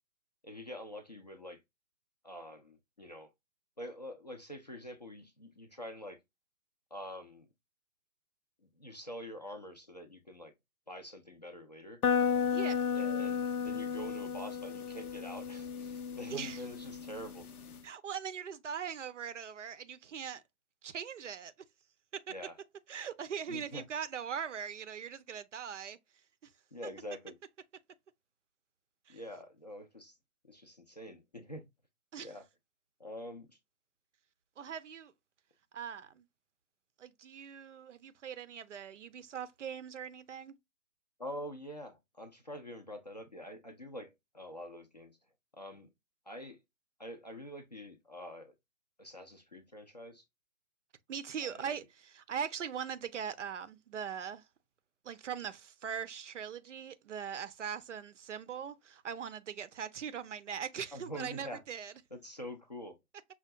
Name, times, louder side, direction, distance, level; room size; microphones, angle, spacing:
voice 1, 0.4-1.6 2.2-3.3 3.8-6.2 6.9-7.4 8.6-10.5 10.9-12.0 12.9-17.5 22.3-22.5 23.5-23.8 26.7-27.3 29.1-30.1 30.4-31.6 32.2-32.4 33.0-33.6 41.2-45.2 45.5-45.9 46.3-46.6 47.0-48.5 49.0-50.2 51.4-51.8 60.9-61.6 62.1-63.0, equal, 30° left, 0.4 m, -46 dB
sound 1, 12.0-17.8, left 7 dB, 85° left, 0.5 m, -34 dB
voice 2, 12.5-12.8 16.3-16.6 17.8-20.4 20.8-21.5 22.1-22.3 22.9-26.0 26.4-26.5 29.1-29.2 32.1-32.3 34.6-35.1 35.7-36.2 37.0-40.6 51.1-54.5 55.0-61.9, right 7 dB, 60° right, 0.5 m, -41 dB
5.6 x 2.3 x 2.5 m
figure-of-eight pair, 130°, 43 cm